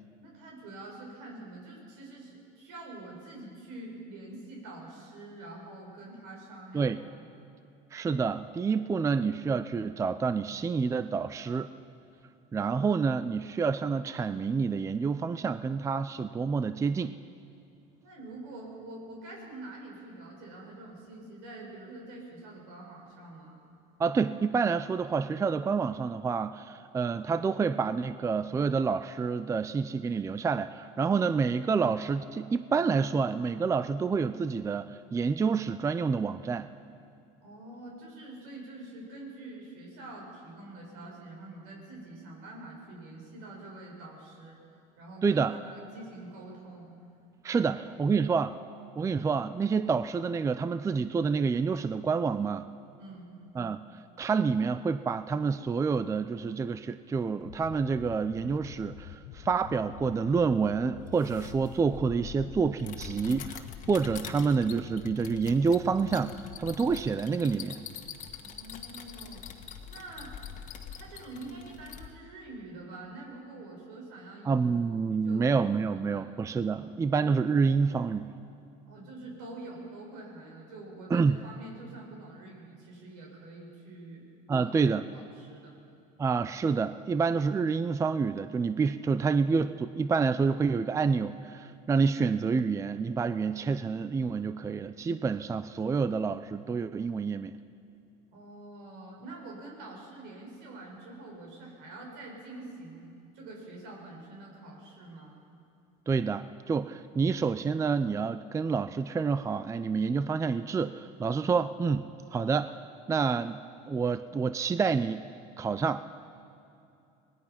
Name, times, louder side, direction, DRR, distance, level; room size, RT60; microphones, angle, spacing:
voice 1, 0.2-7.3 18.0-23.6 37.4-44.6 45.0-46.9 47.5-47.7 48.0-48.2 53.0-53.3 68.4-69.4 69.9-70.3 70.9-74.8 75.1-75.6 76.1-76.3 76.7-76.9 78.9-84.3 84.5-84.7 85.1-85.8 98.3-103.1 103.3-105.4, right 2 dB, 75° right, -1 dB, 7.2 m, -46 dB
voice 2, 7.9-11.7 12.5-17.2 24.0-36.7 45.2-45.5 47.4-48.5 49.0-52.6 53.5-67.8 74.5-78.3 81.1-81.4 84.5-85.0 86.2-97.5 106.1-112.8 113.1-113.6 113.9-115.2 115.6-116.0, right 5 dB, 15° right, 13 dB, 0.5 m, -28 dB
sound 1, 57.5-67.0, left 16 dB, 75° left, 0.6 m, -47 dB
sound 2, 61.1-72.1, left 7 dB, 45° left, 1.8 m, -45 dB
25.5 x 19.5 x 5.9 m, 2.6 s
cardioid pair, 125°, 19 cm